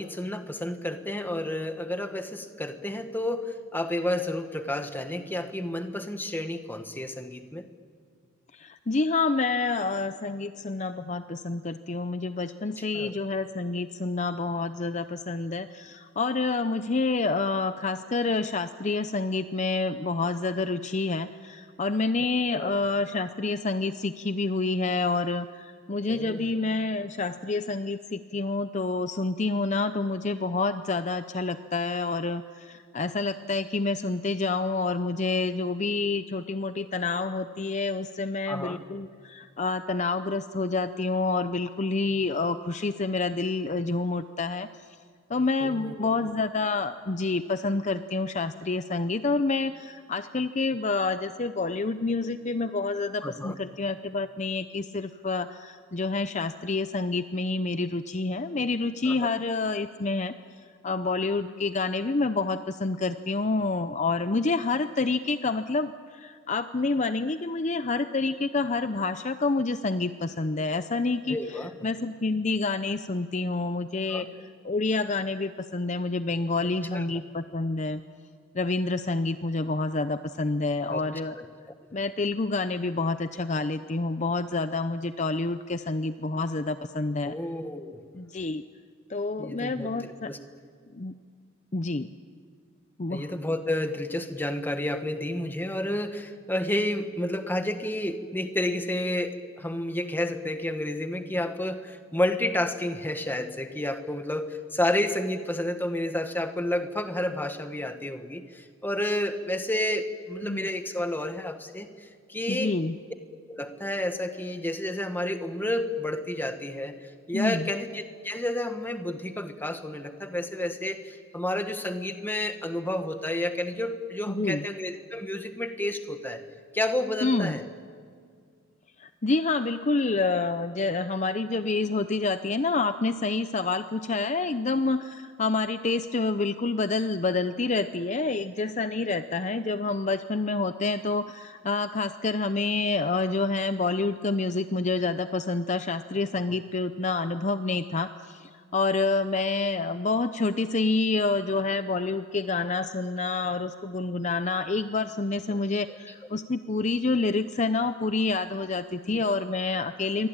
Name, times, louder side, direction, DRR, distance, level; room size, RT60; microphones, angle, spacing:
voice 1, 0.0-7.7 12.8-13.2 22.5-22.8 26.1-26.4 38.5-38.8 45.6-46.1 53.2-53.5 59.0-59.3 71.3-71.7 74.1-74.2 76.9-77.0 80.9-81.0 81.3-81.5 87.2-88.0 89.4-89.9 90.3-90.4 93.1-112.7 113.5-126.4 126.7-127.6 159.0-159.3, left 1 dB, 10° left, 7 dB, 1.5 m, -30 dB
voice 2, 8.5-45.0 45.3-78.0 78.5-81.4 81.9-87.3 88.1-88.6 89.1-90.3 90.9-91.1 91.7-92.1 93.0-93.3 110.4-110.7 112.5-113.0 117.3-117.7 124.3-124.6 127.2-127.6 129.0-160.3, left 3 dB, 35° left, 10 dB, 0.6 m, -28 dB
28.0 x 24.0 x 8.9 m, 2.1 s
head